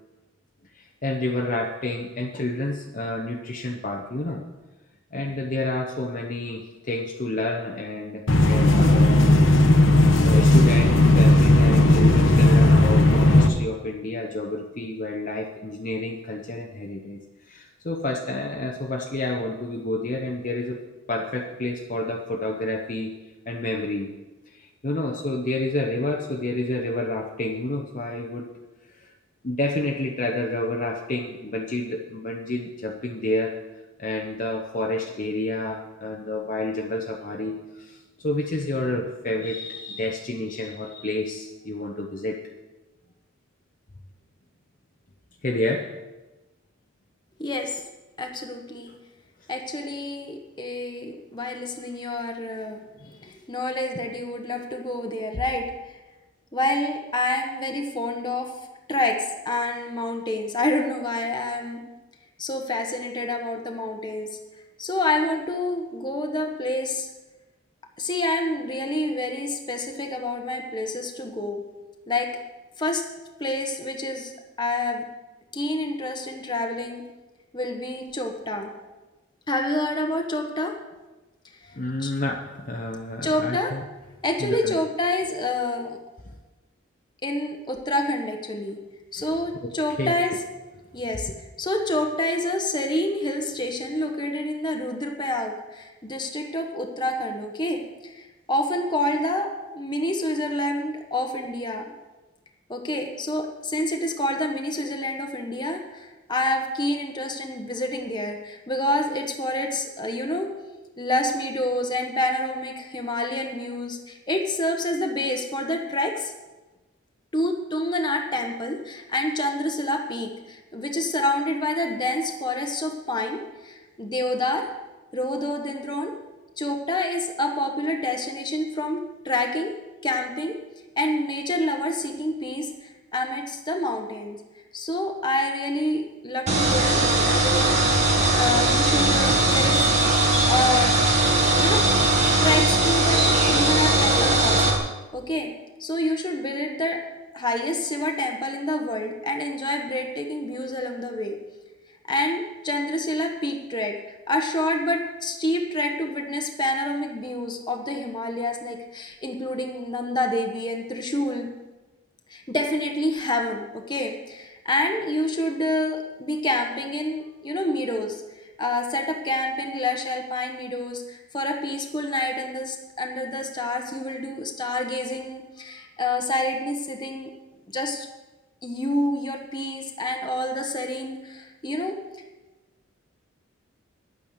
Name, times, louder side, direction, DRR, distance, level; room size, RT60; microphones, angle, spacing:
voice 1, 0.7-4.4 5.1-9.2 10.2-17.2 17.5-20.8 21.1-23.2 23.5-24.1 24.5-28.5 29.0-29.1 29.4-33.6 34.0-42.4 45.4-45.9 53.0-53.2 81.7-83.8 84.4-84.7 86.3-86.4 89.2-89.3 90.0-90.1, left 2 dB, 40° left, 1 dB, 0.9 m, -29 dB
sound 1, 8.3-13.5, left 1 dB, 65° left, 1.1 m, -16 dB
voice 2, 47.4-47.8 48.2-48.9 49.5-52.8 53.2-56.0 56.5-58.5 58.9-61.8 62.4-64.3 64.8-67.1 68.0-71.6 72.1-72.3 72.8-73.0 73.4-74.3 74.6-75.0 75.5-77.0 77.5-78.7 79.5-80.8 82.0-82.1 83.2-83.7 84.2-86.0 87.2-88.8 89.1-90.3 90.9-101.8 102.7-110.5 111.0-116.3 117.3-124.7 125.1-126.1 126.6-129.7 130.0-130.6 131.0-134.4 134.7-137.8 138.4-139.9 140.5-140.9 141.6-141.9 142.4-144.7 145.1-145.5 145.8-147.0 147.3-151.4 152.1-154.0 154.3-161.5 162.3-177.3 177.7-178.1 178.6-182.0, left 1 dB, 20° left, 2 dB, 1.3 m, -27 dB
sound 2, 136.5-144.8, right 2 dB, 35° right, 1.8 m, -20 dB
10.5 x 8.9 x 6.5 m, 1.1 s
head